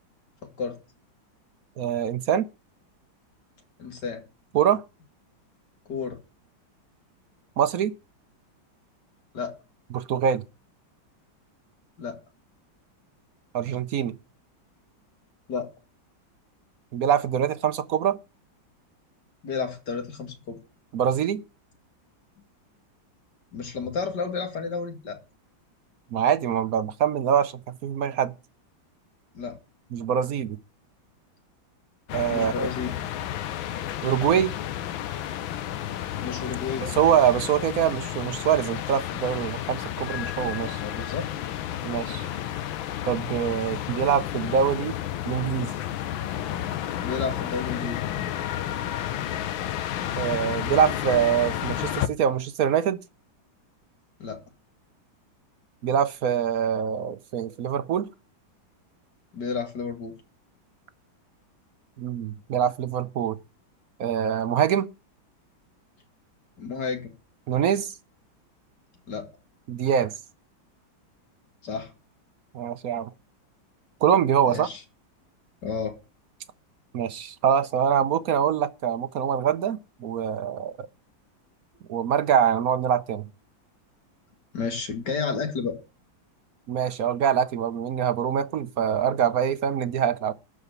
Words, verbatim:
فكرت. آه إنسان. إنسان. كرة. كورة. مصري. لا. برتغالي. لا. أرجنتيني. لا. بيلعب في الدوريات الخمسة الكبرى. بيلعب في الدوريات الخمسة الكبرى. برازيلي. مش لما تعرف الأول بيلعب في أي دوري؟ لا. ما عادي، ما ب- بخمن ده عشان كان في في دماغي حد. لا. مش برازيلي. مش آه برازيل. أوروجواي. مش أوروجواي. بس هو بس هو كده كده مش مش سواريز اللي بيلعب في الدوري الخمسة الكبرى، مش هو. ماشي. آه، بالظبط. ماشي. طب آه، بيلعب في الدوري الإنجليزي. بيلعب في الدوري الإنجليزي. آه، بيلعب في في مانشستر سيتي أو مانشستر يونايتد. لا. بيلعب في في, في ليفربول. بيلعب في ليفربول. مم. بيلعب في ليفربول. آه، مهاجم. مهاجم. نونيز. لا. دياز. صح. ماشي يا عم. كولومبي هو صح؟ ماشي. اه. ماشي خلاص. انا ممكن اقول لك ممكن اقوم اتغدى و... وما ارجع نقعد نلعب تاني. ماشي، الجاي على الأكل بقى. ماشي ارجع الاكل بقى، بما اني هبروم اكل فارجع بقى ايه فاهم نديها اكل.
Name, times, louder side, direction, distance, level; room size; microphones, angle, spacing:
voice 1, 1.8-2.5 4.5-4.8 7.6-7.9 9.9-10.4 13.5-14.2 16.9-18.2 20.9-21.4 26.1-28.3 29.9-30.6 32.1-32.7 34.0-34.5 36.8-40.8 41.8-42.3 43.1-45.0 45.3-45.7 50.2-53.0 55.8-58.1 62.0-63.4 64.0-64.9 67.5-67.9 69.7-70.1 72.5-73.1 74.0-74.7 76.9-80.9 81.9-83.3 86.7-90.3, right 8 dB, 65° right, 0.9 m, -24 dB
voice 2, 3.8-4.2 5.9-6.2 9.3-9.6 12.0-12.2 15.5-15.7 19.4-20.6 23.5-25.2 29.3-29.6 32.3-32.9 36.2-36.9 40.8-41.3 47.0-48.0 54.2-54.4 59.3-60.1 66.6-67.1 69.1-69.3 71.6-71.9 74.5-74.8 75.6-76.0 84.5-85.8, left 5 dB, 60° left, 2.8 m, -31 dB
sound 1, 32.1-52.1, left 11 dB, 85° left, 1.6 m, -31 dB
12.5 x 5.0 x 8.1 m
omnidirectional pair, 2.1 m